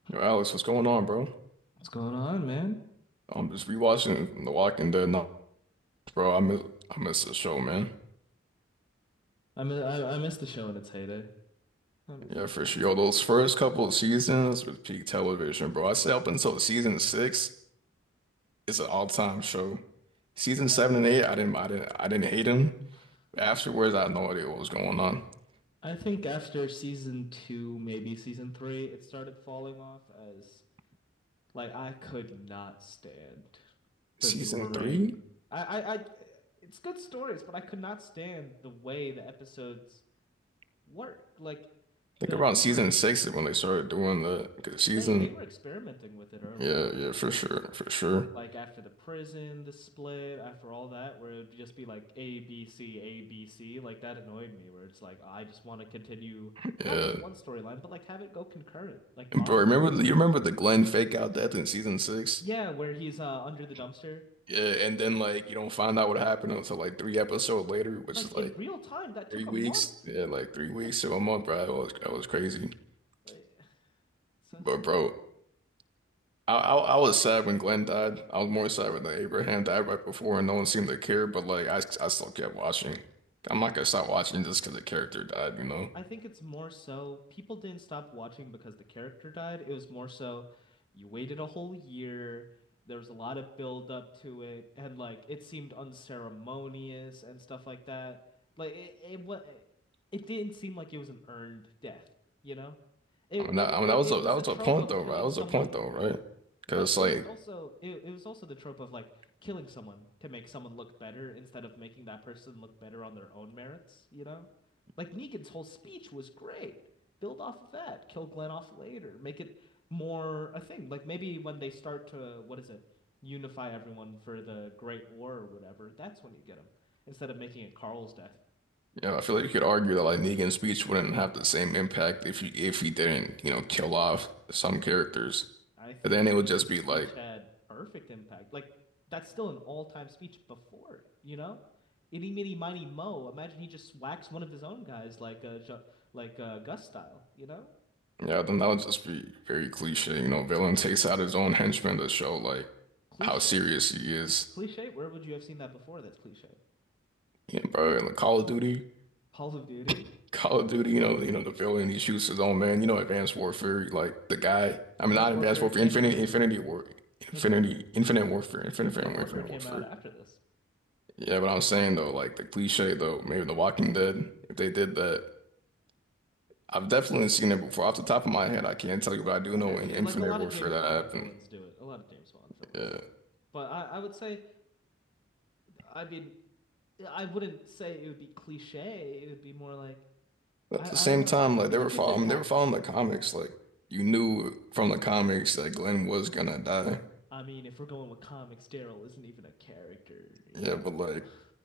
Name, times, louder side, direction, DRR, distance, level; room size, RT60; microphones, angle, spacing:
voice 1, 0.1-1.3 3.3-5.3 6.2-7.9 12.3-17.5 18.7-19.8 20.4-22.7 23.3-25.2 34.2-35.1 42.3-45.3 46.6-48.3 56.6-57.2 59.3-62.4 64.5-68.5 69.3-72.7 74.6-75.1 76.5-83.0 83.4-85.9 103.5-106.2 106.7-107.2 129.0-135.4 136.0-137.1 148.2-152.6 153.2-154.5 157.5-158.8 160.3-166.8 167.2-169.8 171.2-175.2 176.7-181.2 182.7-183.0 190.7-193.5 193.9-197.0 200.5-201.2, right 2 dB, 25° right, 11 dB, 1.5 m, -28 dB
voice 2, 1.8-2.8 9.6-11.3 12.1-12.8 20.6-20.8 25.8-30.6 31.5-33.7 34.2-35.1 35.5-40.0 40.9-41.6 42.2-43.0 44.8-46.9 48.3-56.5 56.8-59.6 62.4-64.2 65.0-65.2 68.1-69.9 70.8-70.9 73.2-73.7 74.5-74.7 85.9-92.4 92.9-98.2 98.6-99.7 100.1-102.0 102.4-102.8 103.3-105.8 106.8-109.1 109.4-114.5 115.0-116.8 117.2-122.8 123.2-126.7 127.1-128.4 135.8-137.4 137.7-138.6 139.1-141.6 142.1-147.7 153.1-153.6 154.6-156.5 159.3-160.1 165.0-166.3 167.3-167.6 169.0-170.4 179.6-183.1 183.5-184.4 185.8-186.3 187.0-190.0 190.8-192.4 197.3-201.5, left 1 dB, 25° left, 6 dB, 2.2 m, -41 dB
28.5 x 27.0 x 5.8 m, 0.68 s
head